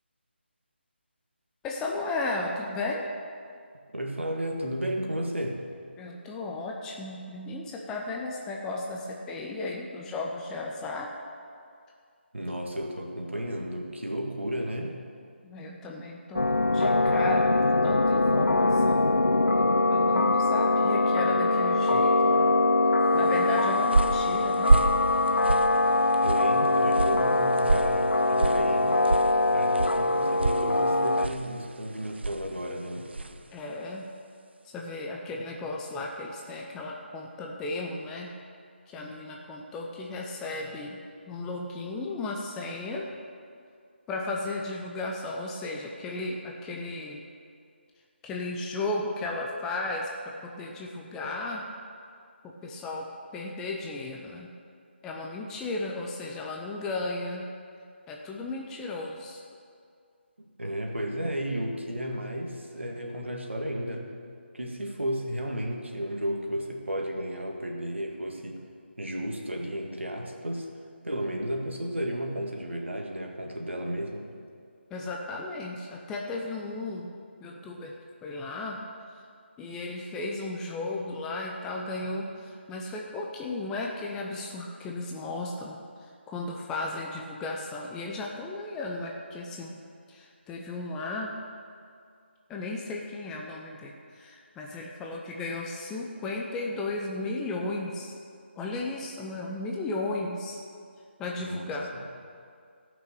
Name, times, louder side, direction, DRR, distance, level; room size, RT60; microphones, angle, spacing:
voice 1, 1.6-3.1 6.0-11.1 15.4-16.4 16.7-19.1 19.9-22.5 22.8-24.7 33.5-34.1 34.7-38.3 38.9-41.0 41.3-43.1 44.1-47.2 48.2-51.7 52.4-53.1 53.3-54.5 55.0-57.5 58.1-59.4 74.9-77.1 77.4-77.9 78.2-78.8 79.6-89.7 90.1-91.3 92.5-98.2 98.6-100.6 101.2-101.9, left 2 dB, 10° left, -1 dB, 0.5 m, -35 dB
voice 2, 3.9-5.6 12.3-15.0 26.2-29.0 29.5-33.1 60.6-64.1 64.5-68.6 69.0-70.7 71.0-74.3 101.4-101.7 101.9-102.0, equal, 80° right, 1 dB, 1.8 m, -33 dB
sound 1, 16.3-31.3, left 2 dB, 80° left, 0.5 m, -23 dB
sound 2, 23.4-33.5, right 3 dB, 65° right, 0.7 m, -29 dB
14.0 x 6.0 x 6.6 m, 2.3 s
figure-of-eight pair, 155°, 6 cm